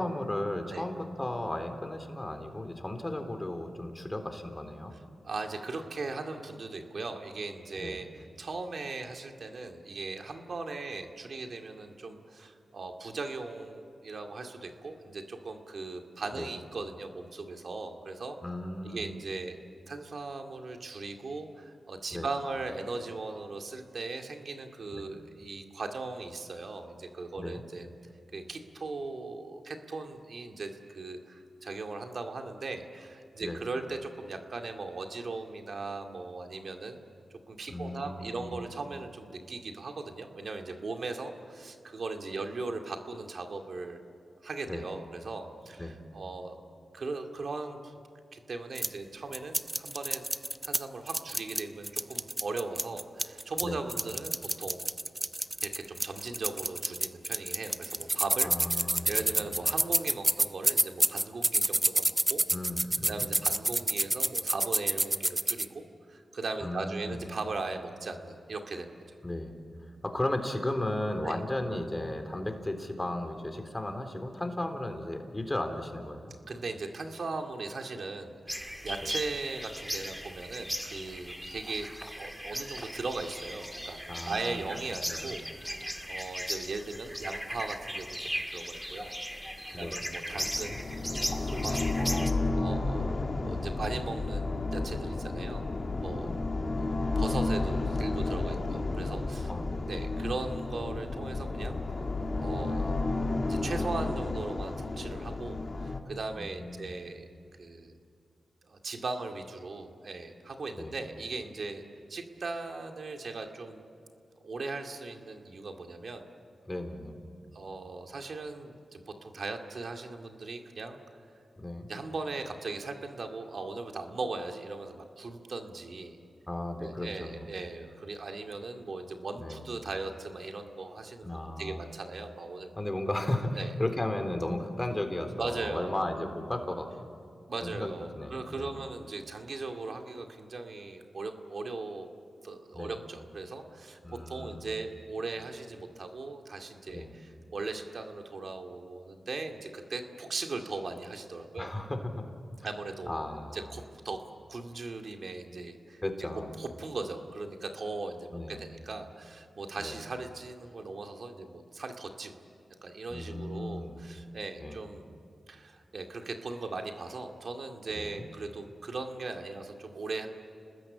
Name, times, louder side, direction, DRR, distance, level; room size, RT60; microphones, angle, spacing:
voice 1, 0.0-5.0 7.8-8.0 16.4-16.5 18.4-19.0 22.1-22.3 24.9-25.1 27.4-27.6 33.4-33.6 37.7-38.6 44.7-44.8 45.8-46.0 53.6-53.8 58.4-59.3 62.5-63.2 66.6-67.2 69.2-69.5 70.0-76.3 79.0-79.1 84.1-84.6 85.1-85.3 89.7-90.0 96.2-96.8 99.5-99.9 106.4-106.9 110.8-110.9 116.7-117.2 121.6-121.9 126.5-127.4 129.4-129.7 131.2-131.9 132.8-136.9 137.6-138.8 142.7-143.0 144.0-144.7 146.9-147.1 151.6-152.3 153.1-153.7 156.0-156.5 158.3-158.6 159.8-160.0 163.1-164.0 164.6-164.8 168.0-168.2, left 1 dB, 25° left, 6 dB, 3.6 m, -35 dB
voice 2, 5.2-18.4 18.8-19.6 19.9-27.9 28.3-37.0 37.5-44.0 44.4-46.6 46.9-47.9 48.3-50.2 50.6-54.8 55.6-62.4 63.1-68.9 71.2-71.4 76.5-81.9 82.2-89.1 89.8-90.8 91.1-91.8 92.5-93.1 93.4-95.6 96.0-96.3 96.7-99.5 99.9-102.0 102.4-103.0 103.4-107.3 107.6-107.9 108.7-111.8 112.1-113.8 114.4-116.2 117.5-121.0 121.9-126.2 126.8-132.7 133.5-133.7 135.4-136.1 137.5-142.1 142.4-151.7 152.6-153.1 153.5-156.0 156.6-162.3 162.8-165.2 165.5-170.3, right 3 dB, 65° right, 4 dB, 2.3 m, -39 dB
sound 1, 48.7-48.9 49.3-50.8 51.1-53.6 53.9-65.6, right 1 dB, 20° right, 0.9 m, -28 dB
sound 2, 78.5-92.3, equal, ahead, 2.1 m, -38 dB
sound 3, 90.3-106.0, left 2 dB, 50° left, 2.3 m, -32 dB
29.5 x 20.0 x 8.6 m, 2.3 s
cardioid pair, 50°, 0 cm